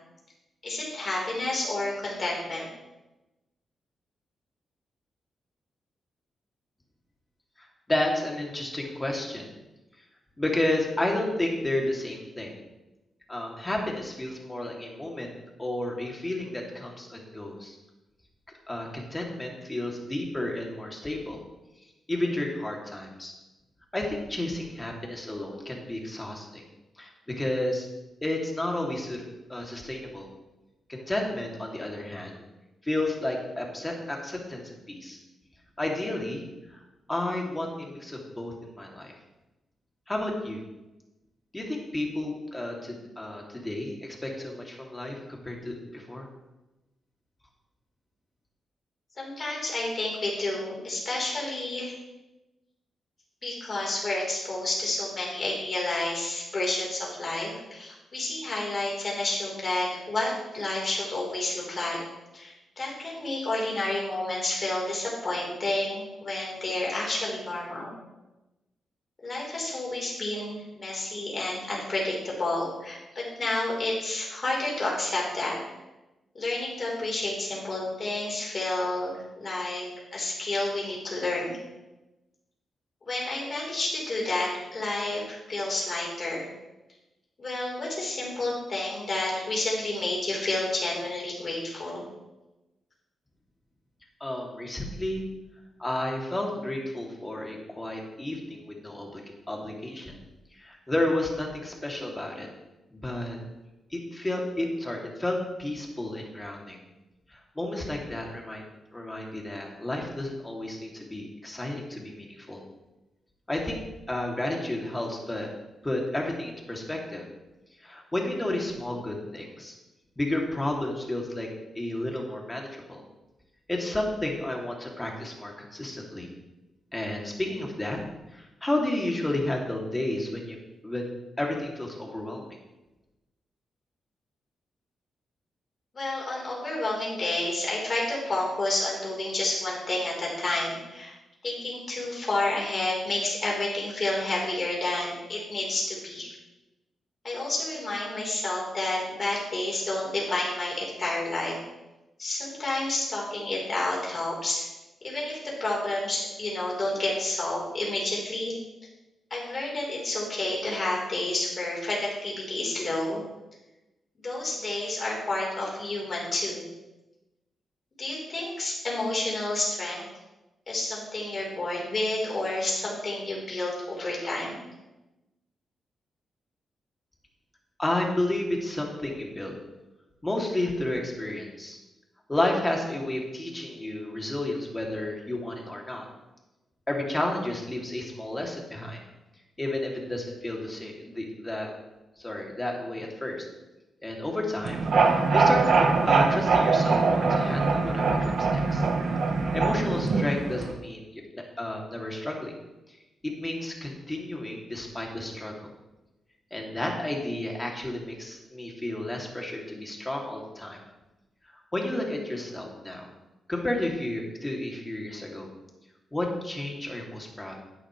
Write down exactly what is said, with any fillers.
Is it happiness or contentment? That's an interesting question because I don't think they're the same thing. Um, happiness feels more like a moment or a feeling that comes and goes. Uh, contentment feels deeper and more stable, even during hard times. I think chasing happiness alone can be exhausting because it's not always su- uh, sustainable. Contentment, on the other hand, feels like accept- acceptance and peace. Ideally, I'd want a mix of both in my life. How about you? Do you think people uh, to, uh, today expect too much from life compared to before? Sometimes I think we do, especially because we're exposed to so many idealized versions of life. We see highlights and assume that what life should always look like. That can make ordinary moments feel disappointing when they're actually normal. Life has always been messy and unpredictable, but now it's harder to accept that. Learning to appreciate simple things feel like a skill we need to learn. When I manage to do that, life feels lighter. Well, what's a simple thing that recently made you feel genuinely grateful? Um, recently, I felt grateful for a quiet evening with no oblig- obligation. There was nothing special about it, but it felt it sorry, it felt peaceful and grounding. Moments like that remind remind me that life doesn't always need to be exciting to be meaningful. I think uh, gratitude helps but put everything into perspective. When we notice small good things, bigger problems feels like a little more manageable. It's something I want to practice more consistently. And speaking of that, how do you usually handle days when you when everything feels overwhelming? Well, on overwhelming days, I try to focus on doing just one thing at a time. Thinking too far ahead makes everything feel heavier than it needs to be. I also remind myself that bad days don't define my entire life. Sometimes talking it out helps. Even if the problems, you know, don't get solved immediately, I've learned that it's okay to have days where productivity is low. Those days are part of human too. Do you think s- emotional strength is something you're born with or something you build over time? I believe it's something you build, mostly through experience. Life has a way of teaching you resilience whether you want it or not. Every challenge leaves a small lesson behind, even if it doesn't feel the same the, that sorry that way at first. And over time, you start uh, trusting yourself more to handle whatever comes next. Emotional strength doesn't mean you're ne- um, never struggling. It means continuing despite the struggle. And that idea actually makes me feel less pressured to be strong all the time. When you look at yourself now, compared to a few, to a few years ago, what change are you most proud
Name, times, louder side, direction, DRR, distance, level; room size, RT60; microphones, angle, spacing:
voice 1, 0.6-2.7 49.2-51.9 53.4-62.0 62.3-68.0 69.2-75.6 76.3-81.6 83.1-86.5 87.4-92.0 135.9-141.1 141.4-146.3 147.2-151.6 152.2-154.7 155.0-158.5 159.3-163.2 164.2-166.7 168.0-170.0 170.7-174.6, left 2 dB, 45° left, -3 dB, 4.2 m, -30 dB
voice 2, 7.6-9.5 10.4-12.5 13.3-15.3 15.6-17.8 18.7-21.4 22.1-23.3 23.9-26.6 27.0-27.9 28.2-30.3 30.9-32.4 32.8-35.2 35.8-36.5 37.1-39.1 40.1-40.6 41.5-46.3 94.2-95.2 95.8-99.2 99.5-100.2 100.6-102.5 102.9-103.4 103.9-106.8 107.3-108.6 108.9-112.6 113.5-113.8 114.1-115.5 115.8-117.2 117.8-119.7 120.2-121.5 121.7-123.0 123.7-126.3 126.9-128.0 128.3-130.6 130.8-132.4 177.8-179.6 180.2-181.8 182.3-186.1 186.9-189.0 189.6-191.7 192.2-193.5 194.0-198.8 199.5-202.5 203.2-205.5 206.5-210.8 211.7-213.0 213.5-215.5 216.1-217.5, left 1 dB, 20° left, 0 dB, 2.8 m, -31 dB
sound 1, 194.6-200.7, right 4 dB, 70° right, 1.2 m, -23 dB
12.0 x 8.8 x 3.3 m, 1.0 s
cardioid pair, 60°, 0 cm